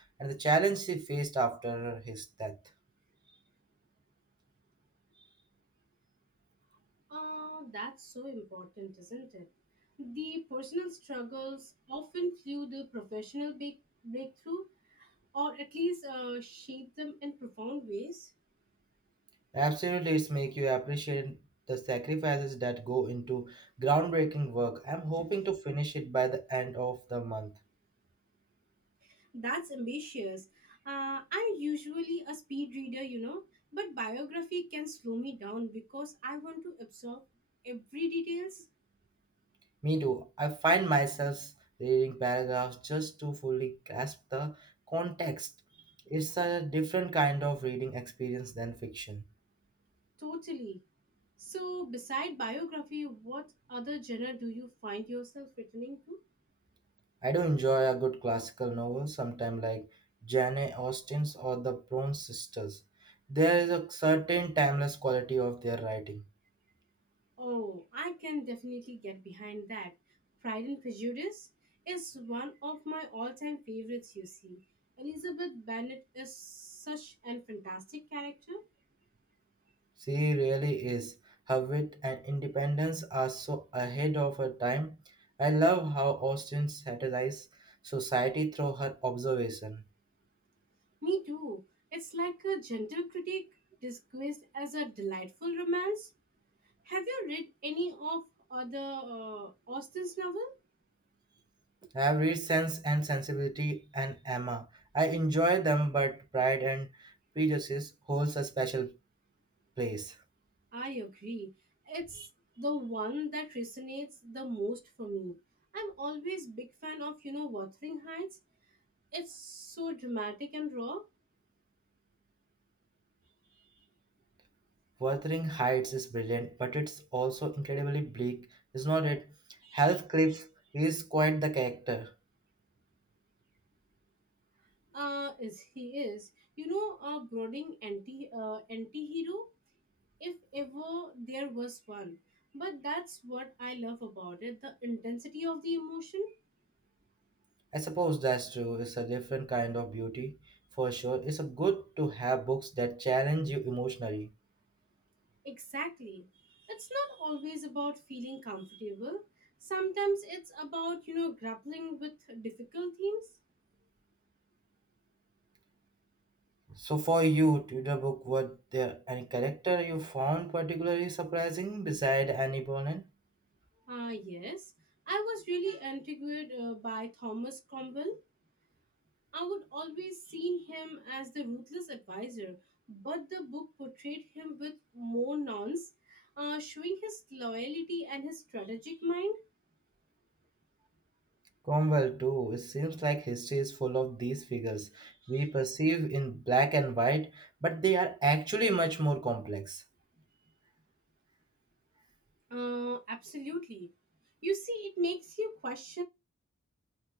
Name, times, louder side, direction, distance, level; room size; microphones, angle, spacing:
voice 1, 0.2-2.6 19.5-21.4 21.7-27.5 39.8-41.5 41.8-44.6 44.9-45.5 46.1-49.2 57.2-59.9 60.2-62.8 63.3-66.2 80.1-81.1 81.5-85.0 85.4-87.4 87.8-89.8 101.9-104.7 104.9-108.9 109.8-110.2 125.0-128.5 128.7-129.3 129.7-130.5 130.7-132.1 147.7-150.4 150.8-154.3 166.8-173.0 191.7-199.8, right 3 dB, 20° right, 0.4 m, -31 dB
voice 2, 7.1-9.4 10.0-13.7 14.0-14.7 15.0-15.1 15.3-18.3 25.2-25.3 29.3-33.4 33.7-37.2 37.6-38.6 50.2-50.8 51.4-56.2 67.4-69.9 70.4-71.5 71.9-74.6 75.0-78.6 91.0-91.6 91.9-93.5 93.8-96.1 96.9-100.5 110.7-111.5 111.9-112.2 112.6-115.4 115.7-118.4 119.1-121.0 129.6-129.8 134.9-136.3 136.6-139.5 140.2-142.1 142.5-146.3 155.4-156.2 156.7-159.2 159.7-163.3 173.9-174.7 175.1-178.2 179.3-182.6 182.9-189.4 195.2-195.4 202.5-203.9 204.4-206.0, right 1 dB, 40° right, 0.9 m, -38 dB
2.8 x 2.2 x 3.3 m
head